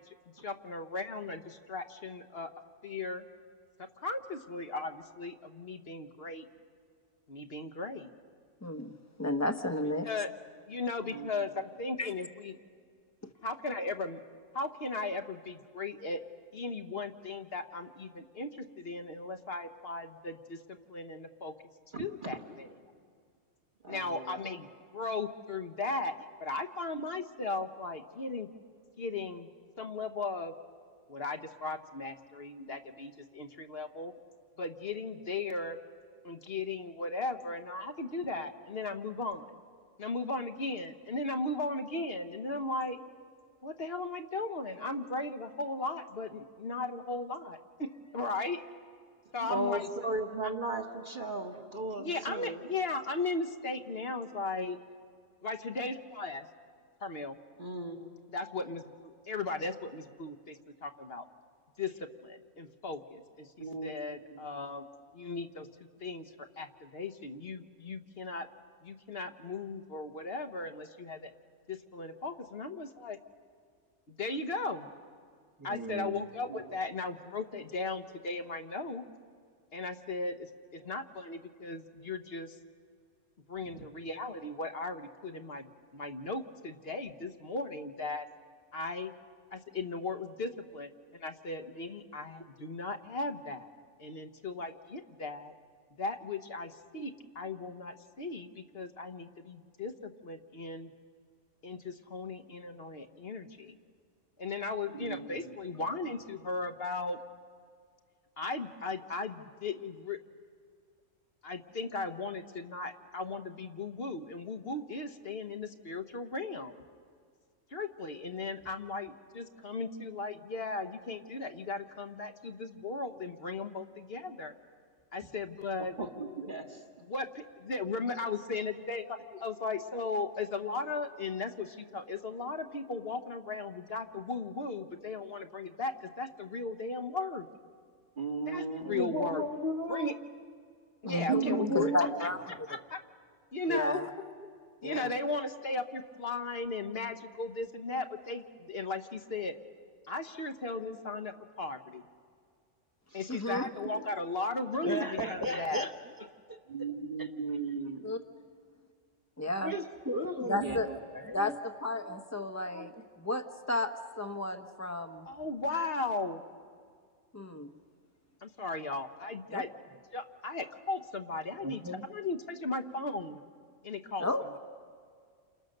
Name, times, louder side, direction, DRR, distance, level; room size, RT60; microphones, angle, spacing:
voice 1, 0.1-2.5 2.8-3.2 3.8-6.5 7.3-8.1 10.0-10.3 10.7-12.6 13.4-14.2 14.5-16.2 16.5-21.5 22.0-22.7 23.9-26.1 26.4-28.5 29.0-29.5 29.8-30.5 31.1-34.1 34.6-35.8 36.2-39.5 40.0-43.0 43.6-48.6 49.3-49.9 51.9-54.8 55.4-56.5 57.0-57.4 58.3-61.2 61.8-64.8 65.1-65.7 66.0-66.2 66.6-68.5 68.8-71.3 71.7-73.2 74.1-74.9 75.6-79.0 79.7-82.6 83.5-88.3 88.7-89.1 89.5-95.5 96.0-100.9 101.6-103.8 104.4-107.2 108.4-110.2 111.4-116.7 117.7-124.5 125.1-126.0 127.1-137.5 138.5-139.4 139.9-140.1 141.0-143.0 143.5-144.0 144.8-149.5 150.1-152.0 153.1-155.8 165.3-166.4 168.4-169.7 170.1-171.8 172.1-173.4 173.8-174.3, left 3 dB, 55° left, 8 dB, 1.3 m, -37 dB
voice 2, 8.6-10.1 12.0-12.1 141.0-142.4 143.7-144.1 144.8-145.1 153.3-153.7 158.0-158.2 159.4-159.7 160.5-160.9 161.3-162.9 163.2-163.9 164.2-165.3 167.3-167.7 169.5-169.6 174.2-174.4, left 1 dB, 15° left, 8 dB, 1.0 m, -33 dB
voice 3, 21.9-22.3 23.8-24.4 49.4-52.6 57.6-58.1 63.6-63.9 64.3-64.4 76.5-76.7 104.9-105.5 126.0-126.8 138.2-139.4 141.3-142.2 153.1-153.2 153.8-154.0 154.8-154.9 156.7-158.0 160.5-161.0, right 3 dB, 40° right, 2 dB, 1.7 m, -36 dB
voice 4, 75.6-76.2 83.8-83.9 138.8-140.1 141.3-142.1 154.9-155.9 156.5-156.6 159.6-160.7 161.1-161.5 162.6-162.9 171.6-172.1, equal, 15° right, 6 dB, 1.1 m, -35 dB
29.5 x 28.0 x 6.6 m, 2.1 s
omnidirectional pair, 1.3 m